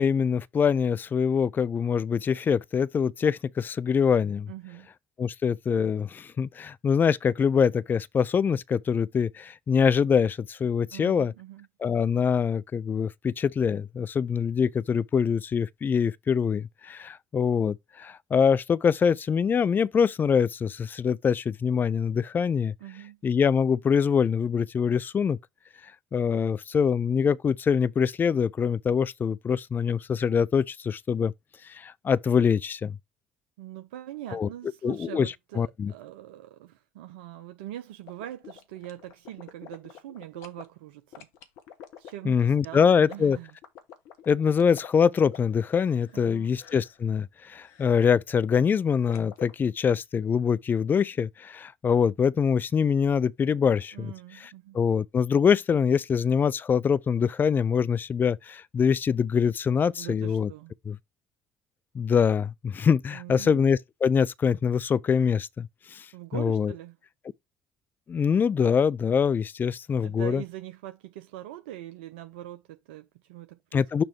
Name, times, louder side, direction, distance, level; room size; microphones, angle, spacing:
voice 1, 0.0-4.5 5.2-11.3 11.8-22.7 23.2-25.4 26.1-31.3 31.6-32.9 34.3-34.5 34.8-35.9 42.2-43.4 44.3-54.1 54.7-60.5 60.9-61.0 61.9-66.1 66.3-66.7 68.1-70.4 73.7-74.0, left 6 dB, 40° left, 0.4 m, -24 dB
voice 2, 4.5-4.9 10.9-11.7 22.8-23.2 33.6-41.3 42.0-43.5 46.1-46.6 53.9-54.8 60.0-60.7 63.1-63.7 66.1-67.0 70.0-73.8, right 13 dB, 85° right, 0.5 m, -42 dB
sound 1, 38.1-40.7 41.1-46.3 46.6-47.0 47.6-48.1 49.1-49.5, left 9 dB, 75° left, 1.3 m, -48 dB
6.8 x 2.9 x 5.3 m
hypercardioid pair, 55°, 5 cm